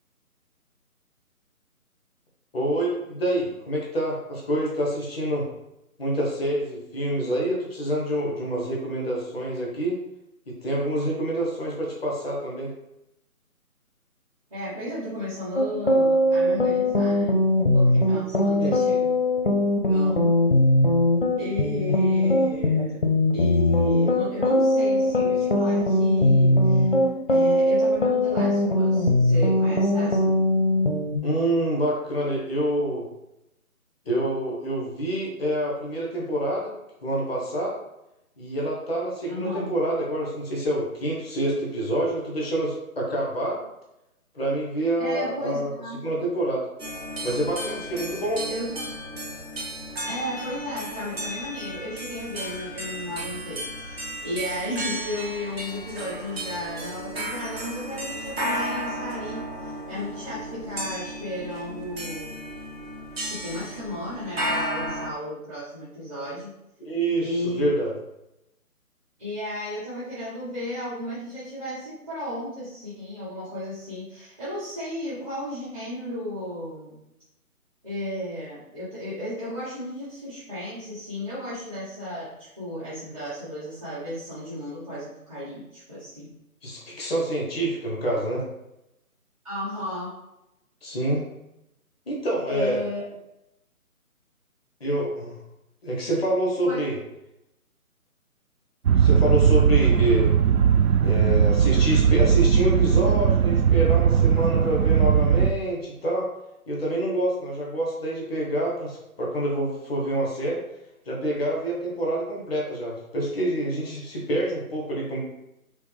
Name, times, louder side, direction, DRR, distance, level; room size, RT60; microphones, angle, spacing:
voice 1, 2.5-5.5 6.0-10.0 10.5-12.7 18.5-18.7 31.2-33.0 34.0-36.7 37.0-37.7 38.4-43.6 44.3-45.7 46.0-46.6 47.2-48.5 66.8-67.9 86.6-88.4 90.8-91.2 92.1-92.8 94.8-95.3 95.8-97.0 98.9-100.3 101.0-106.3 106.7-110.6 111.0-115.2, right 1 dB, 5° right, -3 dB, 0.8 m, -27 dB
voice 2, 14.5-17.4 17.7-19.1 19.8-20.4 21.4-23.0 23.3-26.9 27.3-30.3 39.3-39.7 45.0-46.0 48.5-48.8 50.1-62.4 63.2-66.5 67.2-67.7 69.2-77.0 77.8-86.3 89.4-90.1 92.5-93.0 96.7-96.8, left 1 dB, 25° right, -13 dB, 1.6 m, -34 dB
sound 1, 15.5-31.2, left 1 dB, 40° left, 0.5 m, -21 dB
sound 2, 46.8-65.1, equal, 40° right, 1.0 m, -34 dB
sound 3, 98.9-105.5, right 7 dB, 75° right, 0.6 m, -19 dB
4.3 x 3.2 x 3.4 m, 0.87 s
figure-of-eight pair, 165°, 44 cm